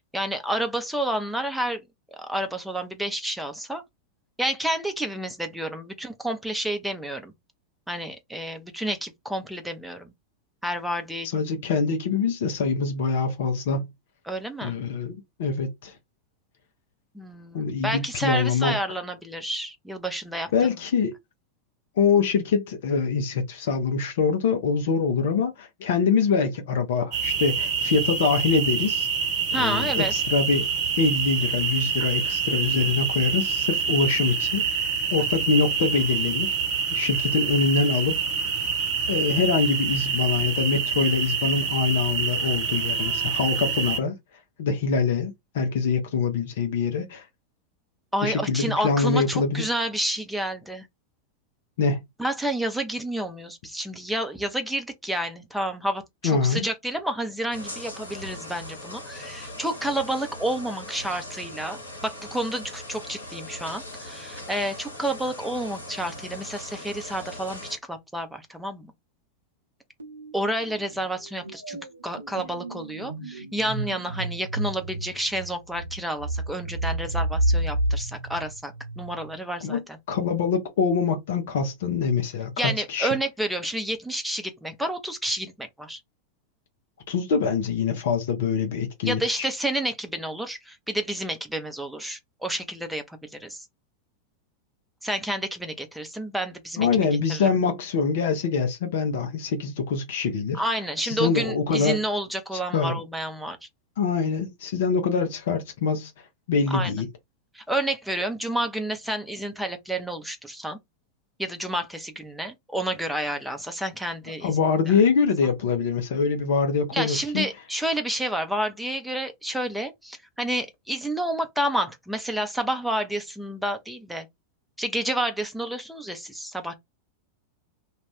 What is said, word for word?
Yani arabası olanlar her arabası olan bir beş kişi alsa. Yani kendi ekibimizle diyorum. Bütün komple şey demiyorum. Hani e, bütün ekip komple demiyorum. Her vardiya Sadece kendi ekibimiz de sayımız bayağı fazla. öyle Ee, mi? evet. Hmm. Yani iyi Belki bir servis planlama. ayarlanabilir yılbaşında yaptığımız. Belki o şirket e, inisiyatif sağlamıştı orada. O zor olur ama kendimiz belki araba işte fiyata dahil ederiz. E, Ha evet. Ekstra bir elli lira, yüz lira ekstra üzerine koyarız. Sırf ulaşım için. Ortak bir nokta belirlenir. Şirketin önünden alıp e, herhangi bir İzban'a ya da metro ile İzban'ın aynı anda olduğu yere mesela Halkapınar'a ya da Hilal'e herkese yakın olabileceği bir yere bu Ay şekilde Atin bir planlama aklıma çok yapılabilir. güzel bir şey geldi. Ne? Zaten yaza girmiyor muyuz biz şimdi? Ya- yaza girdik yani. Tamam hava çok Ha, sıcak değil ama Haziran gibi yapabiliriz bence bunu. Çok kalabalık olmamak şartıyla. Bak bu konuda ç- çok ciddiyim şu an. Ee, çok kalabalık olmamak şartıyla. Mesela Seferihisar'da falan beach club'lar var, tamam mı? Orayla rezervasyon yaptır çünkü ka- kalabalık oluyor. Yan yana hani yakın olabilecek şezlonglar kiralasak, önceden rezervasyon yaptırsak, arasak. Numaraları var ama zaten. kalabalık olmamaktan kastın ne mesela? Kaç Yani kişi? örnek veriyorum. Şimdi yetmiş kişi gitmek var, otuz kişi gitmek var. otuz da bence yine fazla böyle bir Ya da işte etkinlik. senin ekibin olur, bir de bizim ekibimiz olur. O şekilde de yapabiliriz. Sen kendi ekibini getirirsin, ben de bizim ekibi Aynen bizden getiririm. maksimum gelse gelse ben dahil sekiz dokuz kişi gelir. Aynen. Şimdi o Sizden de gün o kadar izinli olacak olan var, çıkar. olmayan var. Aynen. Sizden de o kadar çıkar çıkmaz belli Aynen. değil. Örnek veriyorum. Cuma gününe sen izin taleplerini oluştursan ya da cumartesi gününe ona göre ayarlansa, sen kendi A, iznini Vardiyaya göre de ayarlasan. yapılabilir. Mesela öyle bir vardiya Ya koy bakayım. şimdi şöyle bir şey var. Vardiyaya göre şöyle, hani izinli olmak daha mantıklı. Mesela sabah vardiyasında değil de işte gece vardiyasında oluyorsunuz ya siz sabah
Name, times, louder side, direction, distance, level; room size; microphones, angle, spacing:
voice 1, 0.1-1.8 2.2-3.8 4.4-7.3 7.9-10.1 10.6-11.3 14.2-14.7 17.1-20.5 29.5-30.1 48.1-50.9 52.2-68.9 70.3-80.0 82.6-86.0 89.0-93.6 95.0-96.9 97.3-97.6 100.5-103.6 106.7-106.9 107.5-110.8 111.4-114.7 116.9-124.3 124.8-126.7, right 1 dB, ahead, 0.7 m, -30 dB
voice 2, 11.3-13.9 14.6-15.9 17.5-18.8 20.5-21.1 22.0-29.1 29.5-30.6 31.0-36.6 36.9-38.2 39.1-44.2 44.6-47.3 48.2-49.7 51.8-52.0 56.2-56.6 79.6-79.8 80.1-83.1 87.1-89.5 96.8-100.6 101.0-102.0 102.7-103.0 104.0-106.1 106.5-107.1 114.4-117.4, left 5 dB, 55° left, 0.6 m, -24 dB
sound 1, 27.1-44.0, right 6 dB, 40° right, 0.8 m, -26 dB
sound 2, 57.5-67.8, left 1 dB, 80° left, 1.0 m, -40 dB
Deep Sea--Deeper Space, 70.0-70.3 70.6-79.4, right 1 dB, 75° right, 0.6 m, -30 dB
2.5 x 2.3 x 3.3 m
figure-of-eight pair, 90°, 0 cm